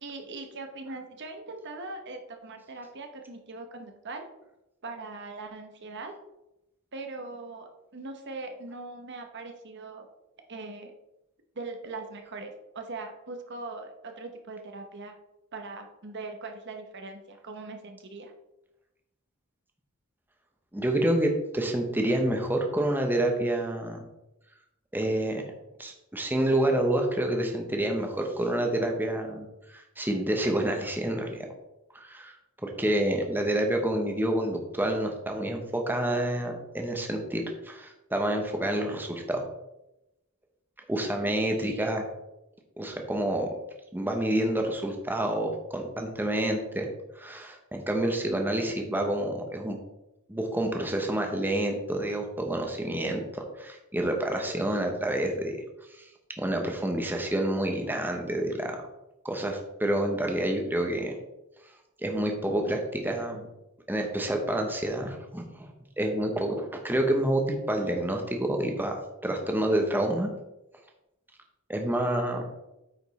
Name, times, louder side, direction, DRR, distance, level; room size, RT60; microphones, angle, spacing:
voice 1, 0.0-4.2 4.8-6.1 6.9-10.1 10.5-10.9 11.6-15.2 15.5-18.3 41.5-41.9, right 3 dB, 55° right, 5 dB, 1.1 m, -41 dB
voice 2, 20.7-24.0 24.9-25.4 25.8-31.5 31.9-32.4 32.6-39.4 40.9-42.0 42.8-43.5 43.9-46.9 47.1-49.8 50.3-55.6 55.9-56.0 56.4-58.8 59.2-61.1 62.0-63.5 63.9-65.7 66.0-69.0 69.2-70.3 71.7-72.4, right 1 dB, 10° right, 2 dB, 0.9 m, -28 dB
9.0 x 5.3 x 4.1 m, 0.92 s
head